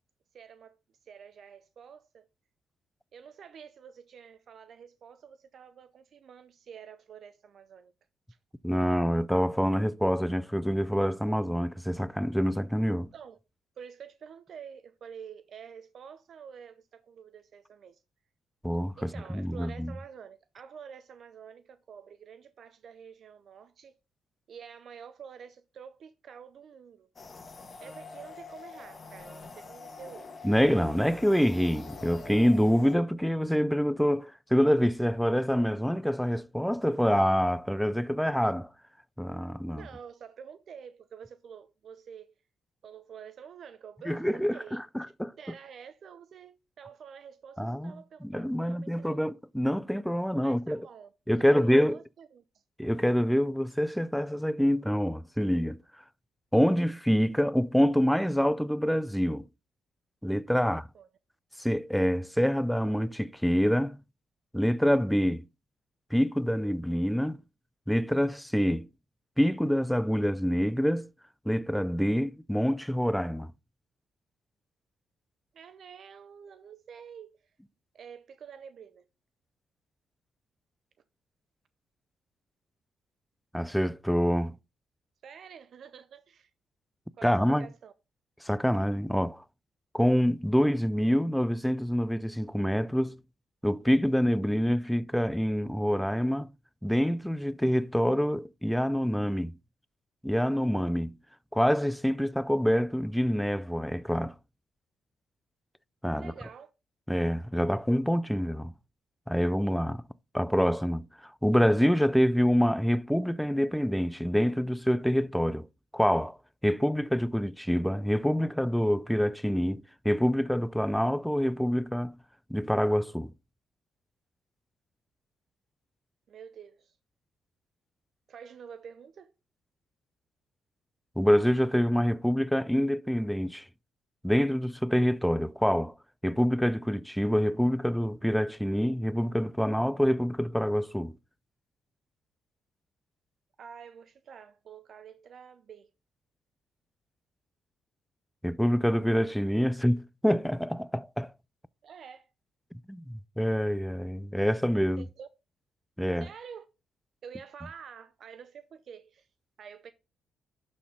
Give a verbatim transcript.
se era, uma, se era já a resposta. Eu não sabia se você tinha falado a resposta ou você estava confirmando se era a floresta amazônica. Não, eu tava falando a resposta. A gente foi de floresta amazônica. Você sacane... já me sacaneou. Não, por isso que eu te perguntei. Eu falei, é a resposta ou é... você tá com dúvida se é essa mesmo? Porra, então, é floresta amazônica. A floresta amazônica cobre grande parte da região norte e é a maior floresta tropical do mundo. Essa aqui não tem como errar, cara. Não tem como errar. Não é, não, não é que eu errei. Eu fiquei em dúvida porque você me perguntou segunda vez se é floresta amazônica a sua resposta. Eu falei, ah, então quer dizer que tá errado. Ah, não. Não, eu só perguntei, porque você falou, você falou floresta amazônica. Eu perguntei se era essa ou você estava falando a resposta ah, ou você estava perguntando. Mas não tem problema, não tem problema não. Mas tá bom. Eu quero ver. Eu quero ver você acertar essas aqui, então, ó, se liga. Onde fica o ponto mais alto do Brasil? Letra A, C, é, Serra da Mantiqueira. Letra B, Pico da Neblina. Letra C, Pico das Agulhas Negras. Letra D, Monte Roraima. Ah, não, eu não sei. É Pico da Neblina. Acertou. Sério? Qual Caramba, a explicação? Sacanagem. Ó, com dois mil novecentos e noventa e cinco metros, o Pico da Neblina fica em Roraima, dentro de território Yanomami. Yanomami. Quase sempre está coberto de névoa, é claro. Ah, já, Legal. é, já tá com um pontinho, já. Aí vamos lá. A próxima. O Brasil já teve uma república independente dentro do seu território. Qual? República de Curitiba, República do Piratini, República do Planalto ou República de Paraguaçu? Meu Deus. Faz de novo a pergunta? O Brasil já teve uma república independente dentro do seu território. Qual? República de Curitiba, República do Piratini, República do Planalto ou República do Paraguaçu? Ah, eu vou chutar. Vou colocar a letra B. República do Piratini, assim. É, Ai, ai. É essa mesmo. acertou? É. Sério? Eu ia falar A, aí não sei por quê. Aí eu peguei.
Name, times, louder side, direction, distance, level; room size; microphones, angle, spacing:
voice 1, 0.3-0.8 1.0-2.3 3.1-7.9 13.1-13.4 13.8-18.0 19.0-23.9 24.5-27.1 27.8-30.3 39.7-42.3 42.8-44.8 45.4-49.3 50.4-52.4 60.6-61.1 75.5-77.4 77.9-79.1 85.2-86.5 87.2-87.9 106.1-106.7 126.3-127.0 128.3-129.3 143.6-145.9 151.8-152.3 155.0-155.3 156.2-156.7 157.2-159.3 159.6-159.9, right 7 dB, 60° right, 0.5 m, -48 dB
voice 2, 8.6-13.1 18.6-19.9 30.4-38.7 39.2-39.9 44.1-45.3 47.6-50.9 51.3-52.0 52.8-55.8 56.5-59.5 60.2-60.9 61.6-64.0 64.5-65.4 66.1-67.4 67.9-68.9 69.4-71.1 71.5-73.5 83.5-84.6 87.2-87.7 88.4-89.4 89.9-93.2 93.6-96.5 96.8-99.5 100.2-101.2 101.5-104.3 106.0-106.3 107.1-108.7 109.3-110.0 110.3-115.7 115.9-116.4 116.6-122.2 122.5-123.3 131.2-133.6 134.2-135.9 136.2-141.1 148.4-151.3 152.9-155.0 156.0-156.2, equal, ahead, 0.3 m, -26 dB
sound 1, 27.2-33.0, left 3 dB, 35° left, 1.5 m, -45 dB
11.0 x 4.2 x 3.7 m
cardioid pair, 90°, 0 cm